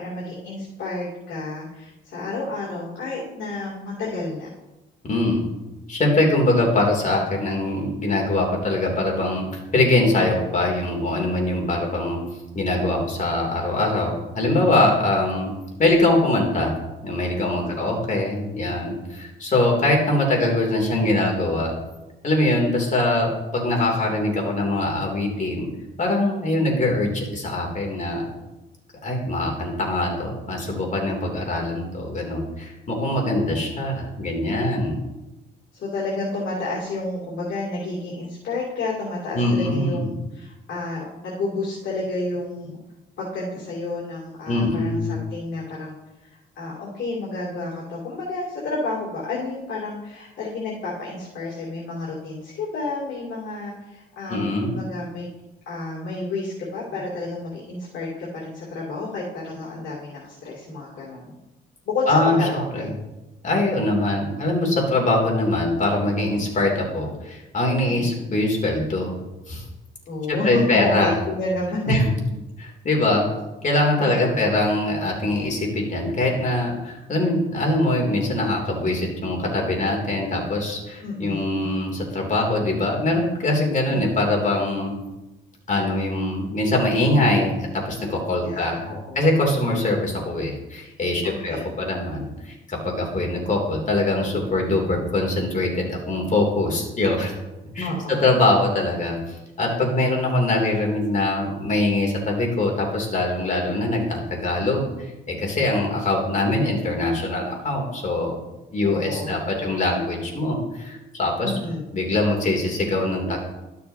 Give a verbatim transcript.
Para maging inspired ka sa araw-araw kahit na matagal na? Hmm. Siyempre kumbaga para sa akin ang ginagawa ko talaga para bang pinag-e-ensayo ko pa yung kung ano man yung para bang ginagawa ko sa araw-araw. Halimbawa, um, mahilig akong kumanta, mahilig akong mag-karaoke, 'yan. So, kahit na matagal ko na siyang ginagawa, alam mo 'yun, basta 'pag nakakarinig ako ng mga awitin, parang ayun nag-u-urge sa akin na ay, makakanta nga 'to, ah, subukan ng pag-aralan 'to, gano'n. Mukhang maganda siya, ganyan. So, talagang tumataas yung kumbaga nagiging inspired ka, tumataas talaga yung, Mm. ah, nagbo-boost talaga yung pagkanta sa'yo ng, ah, parang Mm. something na parang, ah, okey magagawa ko 'to. Kumbaga sa trabaho ba, ano yung parang talagang nagpapa-inspire sa'yo, may mga routines ka ba, may mga, um, Mm. kumbaga may, ah, may ways ka ba para talagang maging inspired ka pa rin sa trabaho kahit talagang ang daming naka-stress, mga gano'n? Bukod sa Ah, pag-karaoke? siyempre. Ay, oo naman. Alam mo sa trabaho naman para maging inspired ako, ang iniisip ko yung suweldo. Oh, Siyempre pera, grabe ka naman. 'di ba? Kailangan talaga pera ang ating iisipin diyan kahit na alam alam mo minsan nakakabwisit yung katabi natin tapos yung Mm. sa trabaho 'di ba? Meron kasing gano'n, eh, para bang ano yung minsan maingay at tapos nagko-call ka. 'Yan, Kasi oo. customer service ako, eh. Eh, siyempre Okey. ako pa naman kapag ako'y nagko-call talagang super duper concentrated akong focus, 'yun. Sa Oo. trabaho talaga at 'pag meron akong naririnig na maingay sa tabi ko tapos lalong-lalo na nagtatagalog, eh, kasi ang account namin international account. So, U S Oo. dapat yung language mo. Tapos Mm. biglang magsisisigaw ng ta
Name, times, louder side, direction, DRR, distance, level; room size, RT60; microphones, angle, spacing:
voice 1, 0.0-4.5 17.4-18.0 33.0-33.7 35.7-42.8 43.2-45.9 46.2-46.3 46.6-55.3 55.7-61.3 61.8-62.9 67.8-68.2 70.0-71.9 74.0-74.5 81.0-81.6 83.9-84.3 88.4-89.3 91.2-91.7 97.8-98.4 108.8-109.8 111.4-111.9, left 2 dB, 65° left, -6 dB, 2.7 m, -30 dB
voice 2, 5.0-5.4 5.9-12.2 12.5-15.5 15.8-16.7 17.0-21.7 22.2-25.7 26.0-28.2 29.0-34.9 39.3-40.1 44.5-45.2 54.3-54.7 62.1-62.4 62.8-62.9 63.4-69.2 69.5-69.6 70.4-71.1 71.9-72.1 72.6-73.3 73.6-84.9 85.7-97.3 97.7-108.3 108.7-111.5 111.9-113.4, left 2 dB, 40° left, 0 dB, 2.7 m, -23 dB
12.5 x 6.7 x 2.7 m, 1.0 s
cardioid pair, 90°, 20 cm